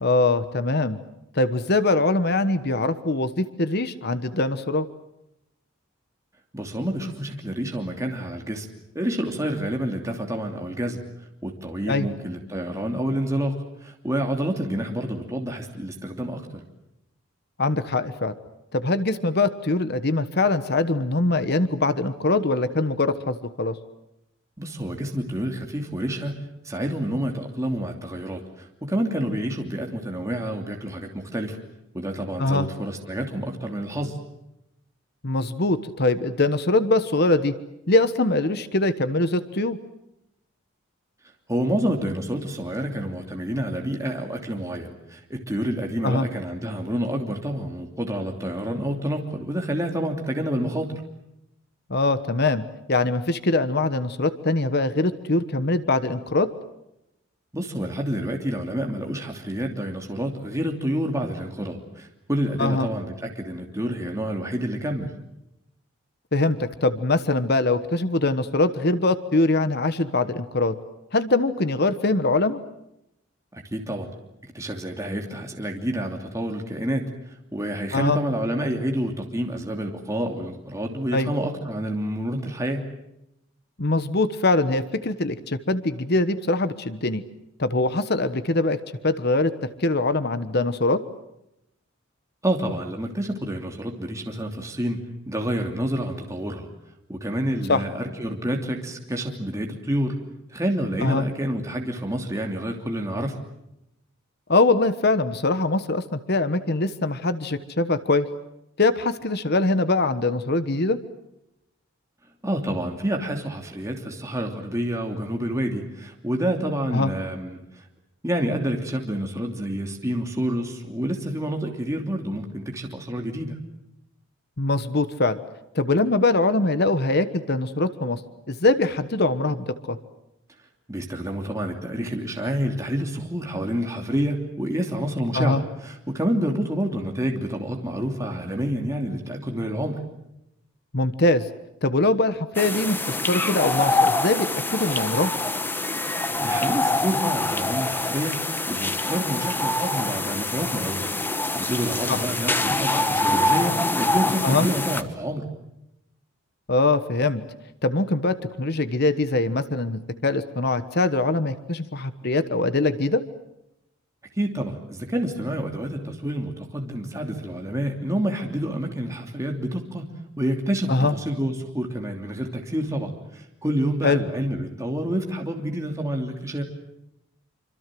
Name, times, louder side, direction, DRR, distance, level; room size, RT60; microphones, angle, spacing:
voice 1, 0.0-1.0 1.3-4.9 11.9-12.1 17.6-18.3 18.7-23.7 32.4-32.7 35.2-37.5 37.9-39.8 46.0-46.3 51.9-52.6 52.9-56.5 62.6-62.9 66.3-70.7 71.1-72.6 77.9-78.2 81.1-81.3 83.8-87.2 87.6-88.8 89.0-89.5 89.8-91.0 97.7-97.8 101.0-101.3 104.5-108.3 108.8-111.0 116.9-117.1 124.6-125.4 125.7-128.2 128.5-130.0 135.3-135.6 140.9-141.5 141.8-145.3 152.1-152.2 154.4-154.7 156.7-157.4 157.8-163.2 170.9-171.1 174.0-174.2, left 2 dB, 50° left, 12 dB, 1.3 m, -22 dB
voice 2, 6.5-8.7 8.9-11.0 11.4-16.5 24.6-26.4 26.6-31.6 31.9-34.2 41.5-51.0 57.5-65.1 73.5-74.1 74.5-82.8 92.4-96.7 97.1-100.2 100.5-103.4 112.4-117.8 118.2-123.6 130.9-140.0 146.3-151.1 151.5-155.5 164.3-170.1 170.4-176.6, equal, 15° right, 2 dB, 2.9 m, -28 dB
sound 1, 142.5-155.0, left 2 dB, 10° left, 1.1 m, -25 dB
26.5 x 26.0 x 7.7 m, 0.86 s
head